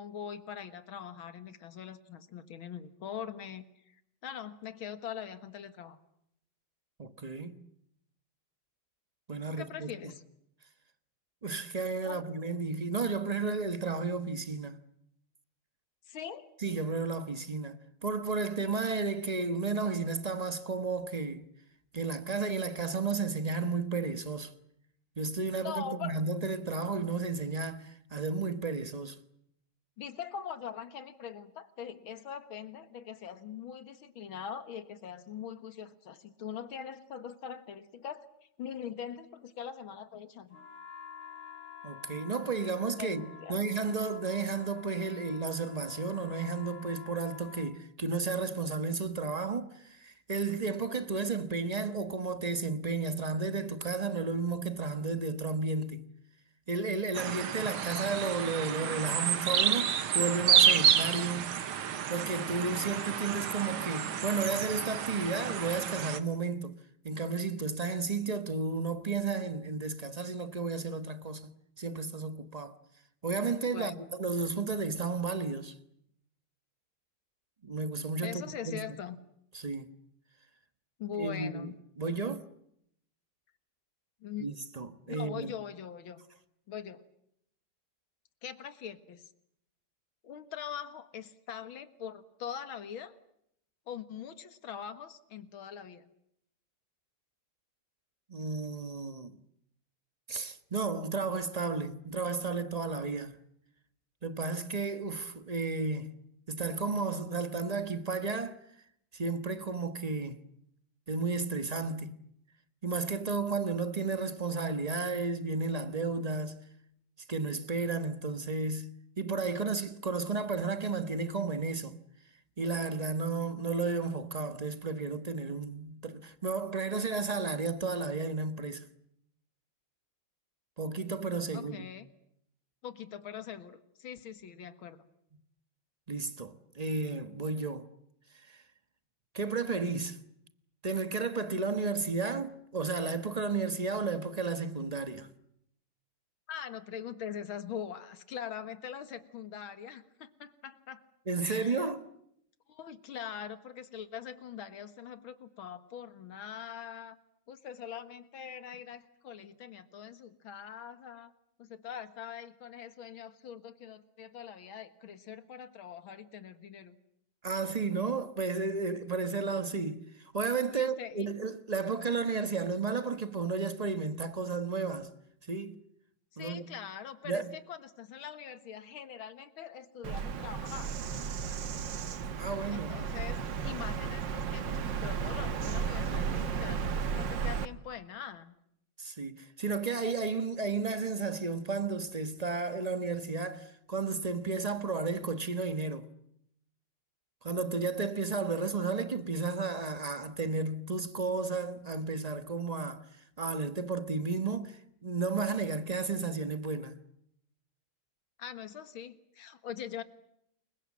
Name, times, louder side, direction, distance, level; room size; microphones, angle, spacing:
voice 1, 0.0-4.0 4.2-6.0 9.5-10.2 12.1-12.2 16.1-16.5 25.6-26.2 30.0-38.3 38.6-40.6 43.0-43.1 43.4-43.7 73.7-74.1 78.2-79.2 81.0-81.8 84.2-84.5 85.1-86.2 86.7-87.0 88.4-89.3 90.2-93.2 93.9-96.1 131.5-132.1 132.8-135.1 146.5-151.0 151.4-151.9 152.7-157.2 157.5-161.3 161.6-167.0 170.7-171.3 176.3-181.0 182.7-188.5 208.4-210.0, left 8 dB, 75° left, 2.4 m, -42 dB
voice 2, 7.0-7.6 9.3-9.9 11.4-14.8 16.6-21.4 21.9-24.5 25.2-29.2 41.8-56.0 56.7-61.6 62.1-66.7 67.0-71.5 71.8-72.7 73.2-75.8 77.6-78.9 79.5-79.9 81.2-81.7 82.0-82.4 84.4-85.5 98.3-99.4 100.3-103.4 104.2-106.1 106.5-108.6 109.1-110.4 111.1-112.2 112.8-116.6 117.3-121.9 122.6-128.8 130.8-131.9 136.1-137.9 138.5-138.6 139.3-140.2 140.8-145.3 151.3-152.0 167.4-170.0 170.3-175.1 175.5-175.8 176.4-176.7 177.2-177.5 182.4-182.9 189.0-196.1 197.4-203.0 203.4-206.9, right 4 dB, 25° right, 1.1 m, -33 dB
sound 1, 40.5-47.7, left 7 dB, 55° left, 4.2 m, -49 dB
sound 2, 57.1-66.2, right 9 dB, 85° right, 2.2 m, -29 dB
Bird vocalization bird call bird song, 180.0-187.7, right 6 dB, 65° right, 1.8 m, -34 dB
29.5 x 23.5 x 7.5 m
omnidirectional pair, 2.3 m